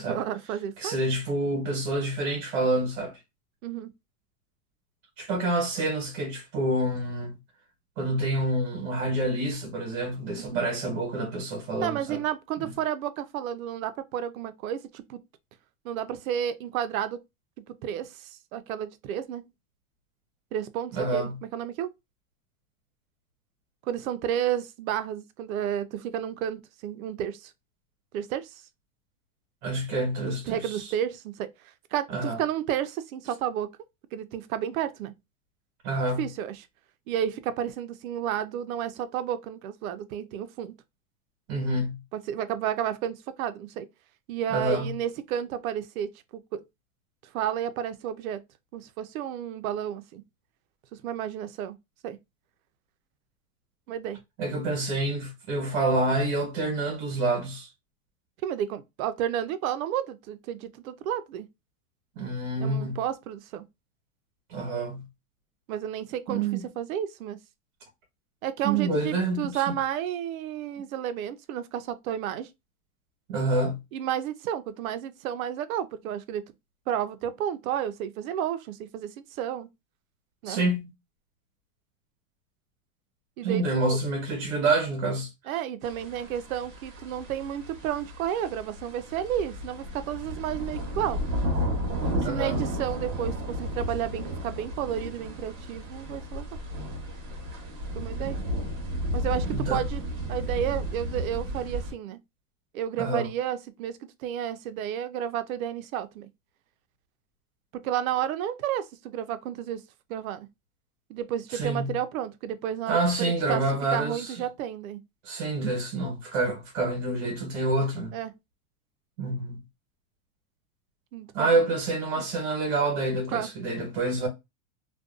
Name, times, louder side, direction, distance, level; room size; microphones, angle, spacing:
voice 1, 0.0-1.0 3.6-3.9 10.4-10.6 11.8-15.2 15.8-17.2 17.8-19.5 20.5-21.9 23.9-27.5 28.1-28.6 30.3-31.5 31.9-33.7 34.1-35.1 36.2-36.7 37.1-40.7 42.1-43.9 44.3-46.1 46.5-46.6 47.3-48.4 48.7-50.2 50.9-51.8 52.0-52.2 53.9-54.2 58.4-61.5 62.6-63.6 65.7-67.4 68.4-72.5 73.9-76.4 76.9-79.7 80.4-80.6 83.4-84.0 85.5-91.2 92.2-96.5 98.0-98.4 99.1-100.0 100.3-102.2 102.7-106.3 107.7-109.8 110.1-110.5 111.1-113.6 113.9-115.0 118.1-118.3 121.1-121.7 122.2-122.3 123.3-123.5, right 10 dB, 90° right, 0.6 m, -31 dB
voice 2, 0.8-3.2 5.2-7.4 8.0-12.2 12.6-12.7 20.9-21.4 29.6-30.9 32.1-32.4 35.8-36.3 41.5-42.0 44.5-44.9 54.4-57.7 62.2-63.0 64.5-65.1 66.3-66.6 68.6-69.8 73.3-73.8 80.4-80.9 83.4-85.3 92.2-92.6 99.5-99.8 103.0-103.3 111.5-111.9 112.9-114.3 115.2-118.1 119.2-119.6 121.3-124.3, right 2 dB, 65° right, 1.1 m, -27 dB
sound 1, 85.8-101.9, equal, 35° right, 1.0 m, -33 dB
2.5 x 2.2 x 2.4 m
supercardioid pair, 170°, 40 cm